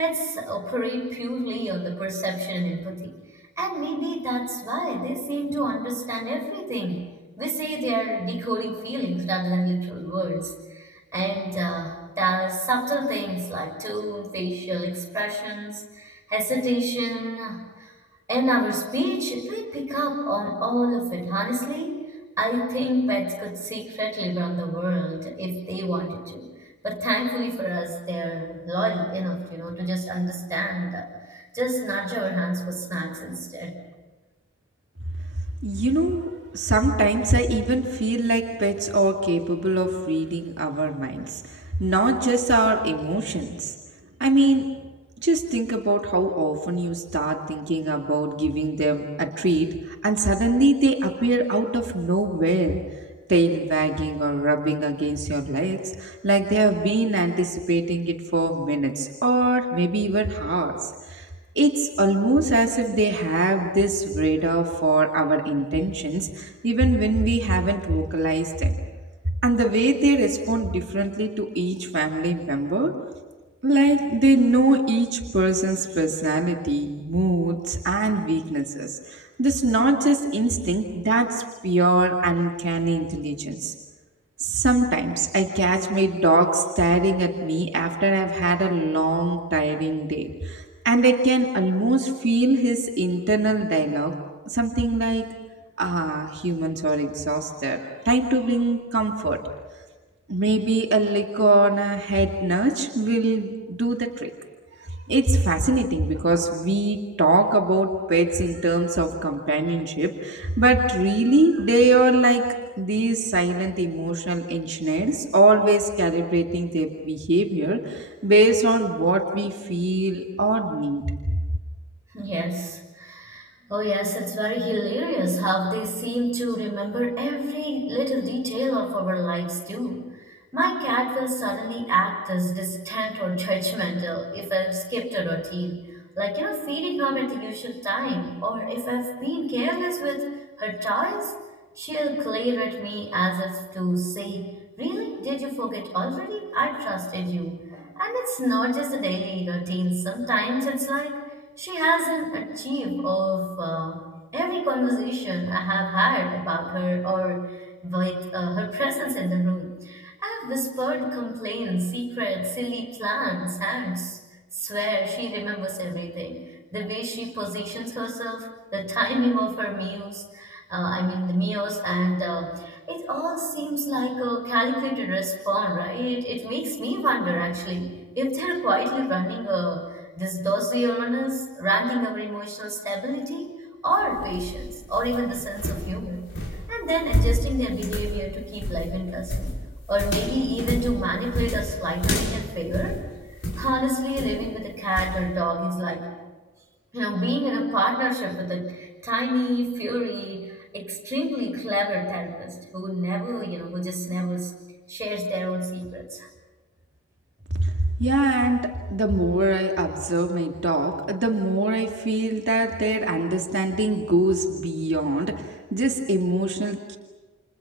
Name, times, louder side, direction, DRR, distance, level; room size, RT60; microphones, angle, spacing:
voice 1, 0.0-3.1 3.6-7.0 7.4-17.9 18.3-22.0 22.4-33.8 122.1-140.3 140.6-141.3 141.8-151.2 151.6-164.2 164.5-166.5 166.7-168.5 168.7-177.9 178.2-183.5 183.8-186.3 186.7-189.5 189.9-193.0 193.6-196.1 196.9-204.6 204.9-206.3, right 1 dB, 15° right, -1 dB, 6.3 m, -27 dB
voice 2, 35.6-43.7 44.2-44.7 45.2-52.8 53.3-60.7 61.1-61.3 61.6-68.7 69.4-72.9 73.6-83.7 84.4-94.1 94.5-95.3 95.8-99.4 100.3-104.3 104.8-112.5 112.8-121.0 207.6-207.7 208.0-217.0, right 2 dB, 60° right, 1 dB, 2.2 m, -22 dB
sound 1, 184.0-193.7 194.2-194.5 195.0-195.2, equal, 70° left, 5.9 m, -28 dB
30.0 x 29.0 x 5.9 m, 1.3 s
head